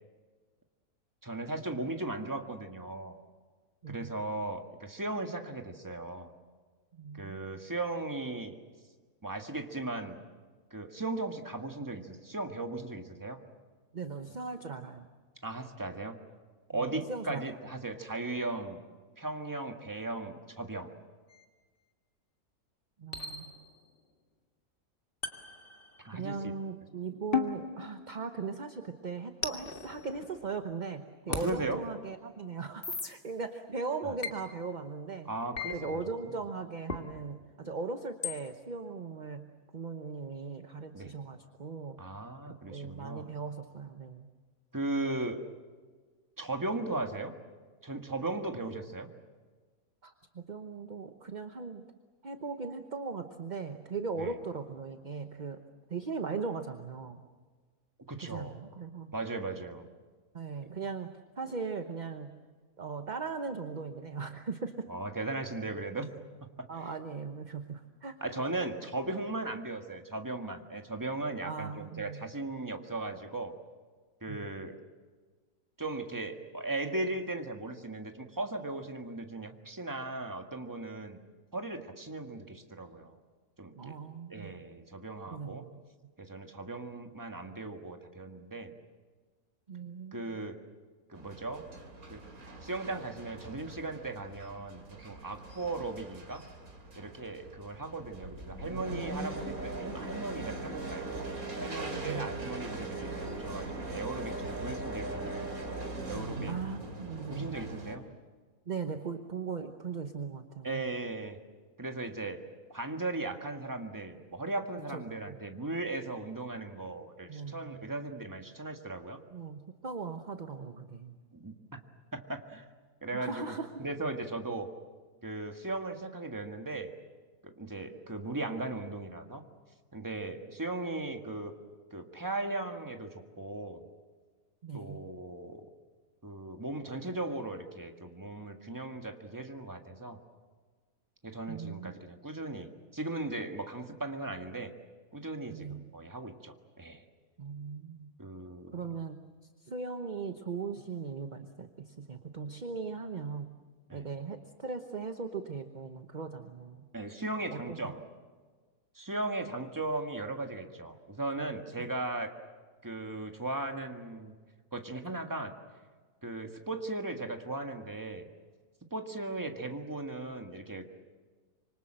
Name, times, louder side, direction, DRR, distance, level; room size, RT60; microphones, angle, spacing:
voice 1, 1.2-3.2 3.9-6.3 7.1-8.6 9.2-10.2 10.7-13.4 15.4-16.2 16.7-18.8 19.2-20.9 26.0-26.5 31.3-31.8 34.0-34.2 35.2-36.0 40.9-41.1 42.0-43.2 44.7-45.5 46.4-47.4 47.8-49.1 54.2-54.4 58.1-58.6 59.1-59.9 64.9-66.1 66.4-66.7 68.2-73.5 74.2-74.8 75.8-81.2 81.5-83.1 83.6-84.0 84.3-85.7 86.2-88.7 90.1-90.6 91.1-91.7 92.1-92.2 92.6-96.4 96.9-101.2 101.6-105.5 106.0-106.6 107.3-108.0 110.6-111.4 111.8-119.2 121.3-121.6 122.1-122.6 123.0-124.7 125.2-126.9 127.4-129.4 129.9-131.6 131.9-133.8 134.7-135.7 136.2-140.2 141.2-144.7 145.1-147.0 148.2-148.8 153.9-154.1 156.9-158.0 158.9-162.3 162.8-164.3 164.7-165.6 166.2-168.3 168.9-170.9, right 2 dB, 15° right, 4 dB, 1.7 m, -37 dB
voice 2, 6.9-7.6 13.9-15.1 16.7-17.4 23.0-23.5 26.1-35.3 35.7-39.4 39.7-42.0 42.7-44.3 50.0-51.8 52.2-55.6 55.9-57.2 58.3-59.1 60.3-61.1 61.4-62.3 62.8-64.9 66.7-68.4 71.4-72.2 74.3-74.5 83.7-84.6 85.3-85.8 89.7-90.3 102.0-102.3 106.5-107.5 108.7-110.9 114.9-115.0 115.3-115.4 117.3-117.9 119.3-121.2 123.1-123.7 134.6-135.0 141.5-141.9 145.5-145.8 147.4-148.1 148.7-149.2 149.6-153.5 153.9-156.8 157.5-157.9, right 5 dB, 35° right, 7 dB, 1.1 m, -39 dB
sound 1, 21.3-21.5 23.1-23.9 25.2-26.3 27.3-28.6 29.4-30.8 31.3-31.5 32.8-33.1 34.2-34.4 35.6-35.8 36.9-37.1 38.2-38.4, left 5 dB, 40° left, 1.9 m, -37 dB
sound 2, 91.1-108.0, right 2 dB, 85° right, 3.3 m, -40 dB
26.0 x 24.5 x 7.7 m, 1.4 s
omnidirectional pair, 1.5 m